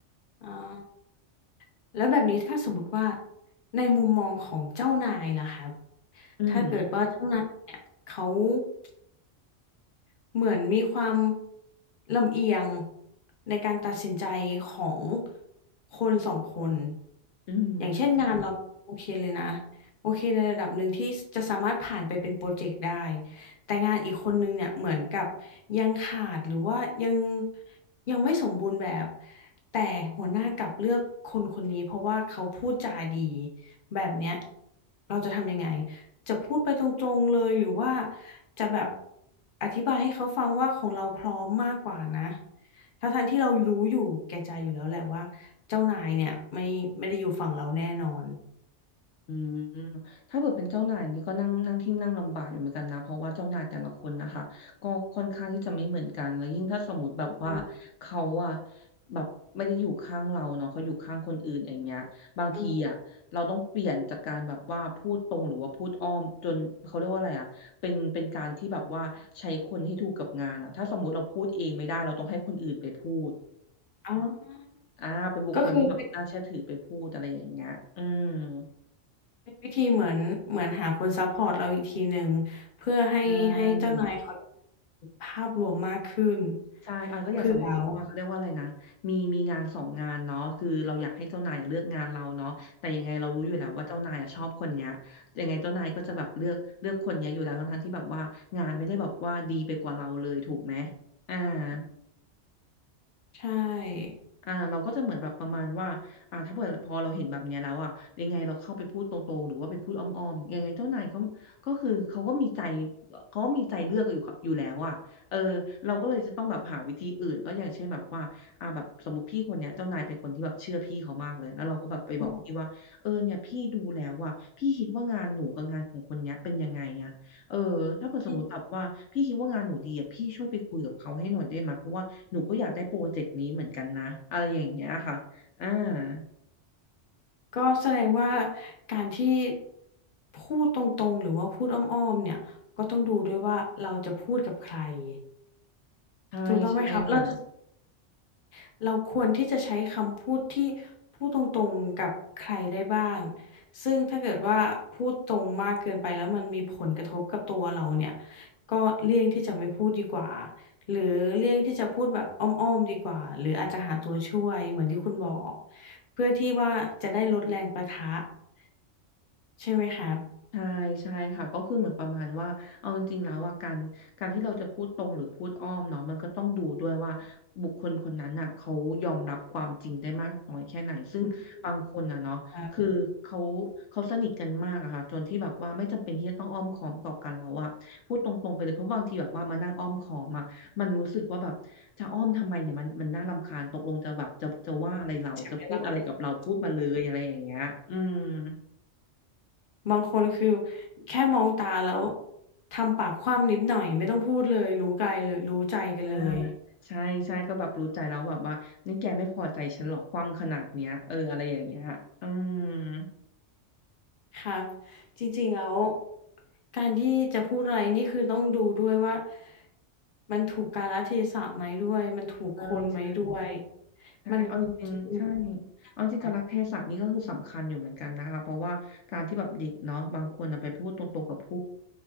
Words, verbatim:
อ๋อ แล้วแบบนี้ถ้าสมมุติว่า ในมุมมองของเจ้านายล่ะครับ ถ้าเกิดอืมว่าเจ้านายเนี่ยเขา เหมือนมีความลำเอียงในการตัดสินใจของคนสองคน อืมอย่างเช่นงานเราโอเคเลยนะ โอเคในระดับหนึ่งที่จะสามารถผ่านไปเป็นพรอเจกต์ได้ แต่งานอีกคนหนึ่งเนี่ยเหมือนกับยังขาดหรือว่ายังยังไม่สมบูรณ์แบบ แต่หัวหน้ากลับเลือกคนคนนี้เพราะว่าเขาพูดจาดี แบบเนี้ยเราจะทำยังไง จะพูดไปตรงๆเลยหรือว่าจะแบบอธิบายให้เขาฟังว่าของเราพร้อมมากกว่านะทั้งๆที่เรารู้อยู่แก่ใจอยู่แล้วแหละว่าเจ้านายเนี่ยไม่ไม่ได้อยู่ฝั่งเราแน่นอนอืมถ้าเกิดเป็นเจ้านายนี่ก็นั่งนั่งทิ่มนั่งลำบากอยู่เหมือนกันนะเพราะว่าเจ้านายแต่ละคนน่ะค่ะก็ค่อนข้างที่จะไม่เหมือนกันแล้วยิ่งถ้าสมมุติแบบว่าเขาอะแบบไม่ได้อยู่ข้างเราเนาะเขาอยู่ข้างคนอื่นอย่างเงี้ยบางทีอะเราต้องเปลี่ยนจากการแบบว่าพูดตรงหรือว่าพูดอ้อมจนเขาเรียกว่าอะไรอะเป็นเป็นการที่แบบว่าใช้คนให้ถูกกับงานอะถ้าสมมุติเราพูดเองไม่ได้เราต้องให้คนอื่นไปพูดอ๋ออาเป็นบุคคลที่แบบก็คือเป็นน่าเชื่อถือไปพูดอะไรอย่างเงี้ยอืม เป็นวิธีเหมือนเหมือนหาคนซัปพอร์ตเราอีกทีหนึ่งเพื่อให้ใช่ให้เจ้านายเขาภาพรวมมากขึ้นใช่อาก็อยากจะบอกคือแล้วว่าเขาเรียกว่าอะไรนะมีมีงานสองงานเนาะคือเราอยากให้เจ้านายเลือกงานเราเนาะแต่ยังไงเรารู้อยู่แล้วว่าเจ้านายอะชอบคนเนี้ยยังไงเจ้านายก็จะแบบเลือกเลือกคนเนี้ยอยู่แล้วทั้งๆที่แบบว่างานไม่ได้แบบว่าดีไปกว่าเราเลยถูกไหมอา ใช่อาเราก็จะเหมือนแบบประมาณว่าอ่าถ้าเผื่อพอเราเห็นแบบเนี้ยแล้วอะยังไงเราเข้าไปพูดตรงๆหรือว่าไปพูดอ้อมๆยังไงเจ้านายก็ก็คือเขาก็มีใจอเขาก็มีใจเลือกอยู่กับอยู่แล้วอะเออเราก็เลยจะต้องแบบหาวิธีอื่นก็อย่างเช่นแบบว่าอ่าแบบสมมุติพี่คนเนี้ยเจ้านายเป็นคนที่แบบเชื่อพี่เขามากเลยแล้วเราก็แบบไปบอกพี่ว่าเออเนี่ยพี่ดูแล้วอะพี่คิดว่างานหนูกับงานของคนเนี้ยเป็นยังไงอะเออถ้าเผื่อสมมุติแบบว่าพี่คิดว่างานหนูดีอะพี่ช่วยไปคุยกับเขาให้หน่อยได้ไหมเพราะว่าหนูก็อยากได้พรอเจกต์นี้เหมือนกันนะอะไรอย่างเงี้ยค่ะอาก็แสดงว่าการที่พูดตรงๆหรือว่าพูดอ้อมๆเนี่ยก็ต้องดูด้วยว่าเราจะพูดกับใครใช่ถูกต้องไหมครับเรา ใช่ค่ะเราควรที่จะใช้คำพูดที่พูดตรงๆกับใครได้บ้าง ซึ่งถ้าเกิดว่าพูดตรงมากเกินไปแล้วมันมีผลกระทบกับตัวเราเนี่ยก็เลี่ยงที่จะไม่พูดดีกว่า หรือเลี่ยงที่จะพูดแบบอ้อมๆดีกว่า หรืออาจจะหาตัวช่วยเหมือนที่คุณบอก เพื่อที่ว่าจะได้ลดแรงปะทะใช่ไหมครับใช่ใช่ค่ะก็คือเหมือนประมาณว่าเอาจริงๆแล้วอะการการที่เราจะพูดตรงหรือพูดอ้อมเนาะมันก็ต้องดูด้วยว่าบุคคลคนนั้นน่ะเขายอมรับความจริงได้มากน้อยแค่ไหนซึ่งบางคนอะเนาะคือครับเขาเขาสนิทกันมากอะค่ะจนที่แบบว่าไม่จำเป็นที่จะต้องอ้อมค้อมต่อกันแล้วอะพูดตรงๆไปเลยเพราะบางทีแบบว่ามานั่งอ้อมค้อมอะมันรู้สึกว่าแบบจะอ้อมทำไมเนี่ยมันมันน่ารำคาญตกลงจะแบบจะจะว่าอะไรเราจะพูดใช่ไหมล่ะ อะไรกับเราพูดมาเลยอะไรอย่างเงี้ยอืม บางคนคือแค่มองตาแล้วทำปากคว่ำนิดหน่อยไม่ต้องพูดเลยรู้ไกลเลยรู้ใจกันอาเลยใช่ๆก็แบบรู้ใจแล้วแบบว่านี่แกไม่พอใจฉันเหรอคว่ำขนาดเนี้ยเอออะไรอย่างเงี้ยอืมครับจริงๆแล้วการที่จะพูดอะไรนี่คือต้องดูด้วยว่ามันถูกกาลเทศะไหมด้วยมันถูกคนไหมใช่ด้วยๆใช่มันเอาจริงๆใช่เอาจริงๆกาลเทศะนี่ก็คือสำคัญอยู่เหมือนกันนะคะเพราะว่าการที่แบบเด็กเนาะบางคนน่ะไปพูดตรงๆกับผู้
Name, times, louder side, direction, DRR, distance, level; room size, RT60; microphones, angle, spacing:
voice 1, 0.4-0.9 1.9-3.2 3.7-5.7 6.1-7.4 8.1-8.6 10.3-11.3 12.1-12.8 13.5-15.2 15.9-16.9 17.8-18.5 18.9-19.6 20.0-27.4 28.1-29.5 29.7-33.5 33.9-34.4 35.1-38.9 39.6-42.4 43.0-48.4 57.2-57.6 62.5-62.8 74.0-74.6 75.5-75.9 79.6-84.4 85.2-86.6 87.4-88.0 103.3-104.1 122.2-122.4 128.3-128.4 137.5-139.5 140.3-142.4 142.8-145.2 146.5-147.3 148.5-150.9 151.2-152.1 152.4-168.2 169.6-170.2 181.2-181.3 182.5-182.7 195.6-195.8 199.8-202.1 202.7-206.5 214.3-215.9 216.7-219.6 220.3-223.6 224.3-224.5 225.1-225.2, left 5 dB, 50° left, 1 dB, 1.0 m, -28 dB
voice 2, 6.4-6.8 17.5-18.0 49.3-59.3 59.5-73.3 75.0-78.6 83.2-84.1 86.8-100.9 101.3-101.8 104.4-136.2 146.3-147.3 170.5-198.6 206.0-206.5 206.8-213.1 222.6-222.9 224.2-231.6, left 3 dB, 80° left, 2 dB, 1.0 m, -32 dB
5.0 x 2.3 x 3.4 m, 0.74 s
omnidirectional pair, 1.2 m